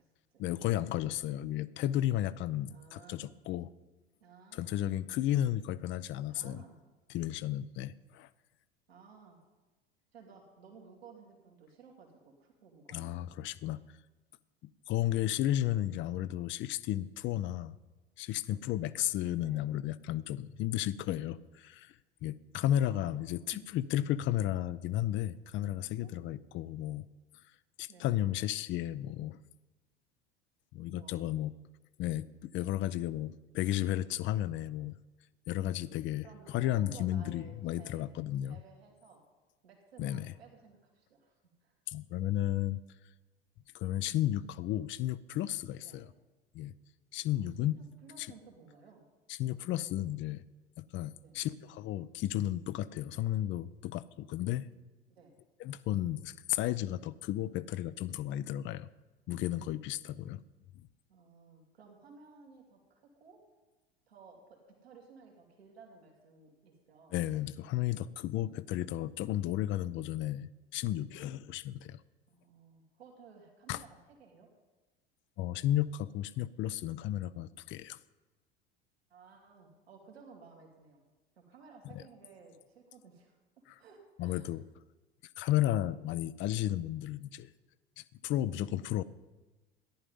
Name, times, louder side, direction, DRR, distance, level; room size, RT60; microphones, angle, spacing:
voice 1, 0.4-3.7 4.5-6.6 7.1-8.3 12.9-13.8 14.9-17.7 18.2-21.9 22.2-27.1 27.8-29.4 30.7-31.5 32.0-35.0 35.5-36.3 36.5-38.6 40.0-40.3 41.9-42.8 43.7-46.1 46.5-46.7 47.1-47.8 48.2-48.3 49.3-50.4 50.8-54.7 55.6-58.9 59.3-60.4 60.7-60.9 67.1-72.0 73.7-73.8 75.4-78.0 81.9-82.0 84.2-84.6 85.4-87.5 88.0-89.0, left 13 dB, 40° left, 18 dB, 0.6 m, -33 dB
voice 2, 2.7-3.3 4.2-4.8 6.3-6.8 8.9-9.4 10.1-13.2 19.3-19.6 22.6-23.1 23.5-23.6 25.9-26.2 27.9-28.2 30.9-31.2 36.2-38.1 38.4-39.2 39.6-41.8 45.8-46.1 47.4-47.5 47.7-49.0 51.1-51.4 55.1-55.3 61.1-63.4 64.1-67.2 72.3-74.5 79.1-81.0 81.4-84.5 87.4-87.5 88.4-88.9, right 5 dB, 75° right, 0 dB, 2.5 m, -56 dB
14.0 x 11.0 x 5.4 m, 1.2 s
figure-of-eight pair, 75°, 31 cm